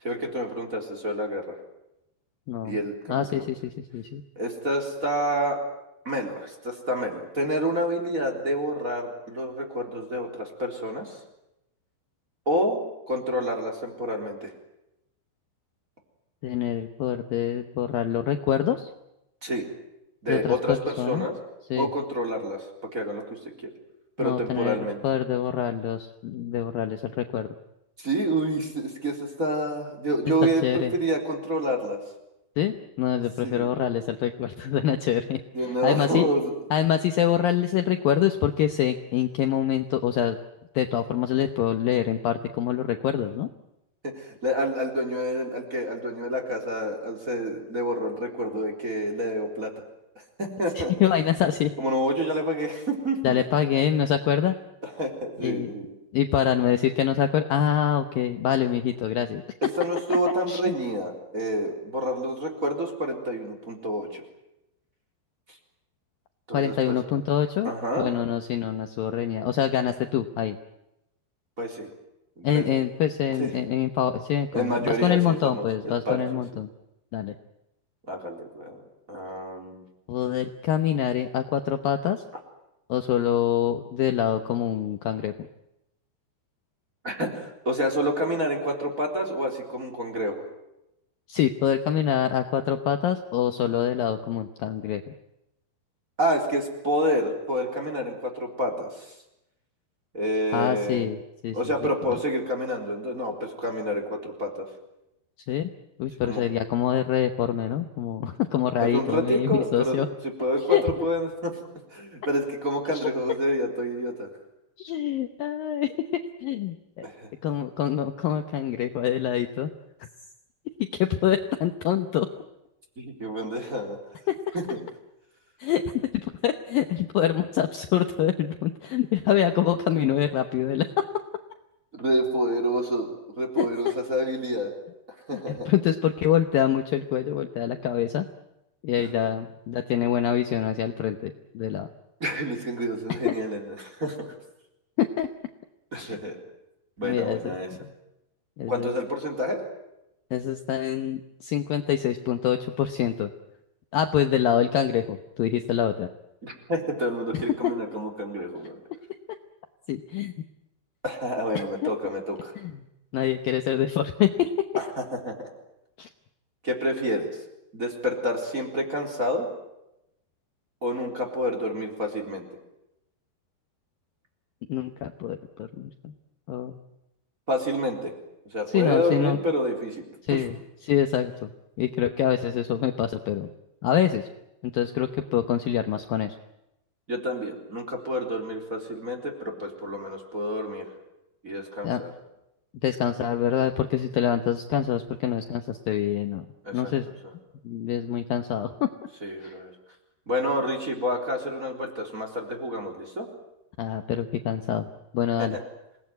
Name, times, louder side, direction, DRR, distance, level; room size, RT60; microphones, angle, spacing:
voice 1, 0.0-1.5 2.6-3.5 4.4-5.6 6.1-11.2 12.5-12.8 13.1-14.5 19.4-19.6 20.2-21.4 21.8-23.7 24.2-25.0 28.0-32.0 33.4-33.7 35.5-36.5 44.1-49.7 50.4-50.9 51.8-53.4 55.0-55.9 59.8-64.2 66.5-67.0 67.6-68.1 71.6-71.9 72.4-72.7 73.4-73.5 74.5-76.4 78.1-78.8 79.1-79.8 87.0-90.4 96.2-99.1 100.1-101.1 101.5-104.7 106.3-106.4 108.9-111.5 111.9-114.3 117.0-117.3 123.0-124.0 124.7-124.8 131.9-133.1 133.4-134.7 135.3-135.7 139.0-139.1 142.2-144.3 145.9-146.4 147.0-147.7 148.7-149.6 156.4-158.8 161.0-162.5 164.8-165.5 166.6-167.4 167.7-169.5 170.8-172.5 177.5-178.1 178.5-180.4 187.1-190.9 191.4-192.1 196.6-196.9 197.2-197.3 199.2-199.7 200.3-203.3 205.4-205.6, equal, 20° right, 2 dB, 3.5 m, -28 dB
voice 2, 2.5-2.8 3.1-4.2 16.4-18.9 20.3-21.3 21.7-21.9 24.2-27.5 30.3-30.4 30.6-30.9 32.6-36.3 36.7-40.4 40.7-43.5 50.8-51.7 53.2-54.5 55.4-55.7 56.1-59.4 60.5-60.6 66.5-70.6 72.4-76.7 77.1-77.3 80.1-82.2 82.9-85.3 91.3-95.1 100.5-101.2 101.4-102.2 105.5-105.7 106.0-110.1 110.7-111.1 112.9-113.1 114.8-117.0 117.4-119.7 121.0-122.3 124.3-124.4 125.6-131.0 133.6-133.9 135.3-138.3 138.8-141.9 143.1-143.3 145.0-145.3 146.0-146.2 147.0-147.5 147.8-147.9 148.6-148.9 150.3-153.3 153.9-156.1 157.3-157.7 159.9-160.3 161.5-161.9 162.6-162.9 163.1-164.5 166.0-166.1 174.7-176.1 176.5-176.8 178.7-179.4 180.2-180.6 180.8-181.5 181.8-183.5 183.8-184.3 184.6-186.4 191.8-192.0 192.8-196.5 196.7-197.1 197.6-198.9 199.4-199.5 203.8-204.9 205.1-205.6, left 10 dB, 75° left, 7 dB, 2.1 m, -25 dB
27.5 x 19.5 x 9.4 m, 0.88 s
omnidirectional pair, 5.4 m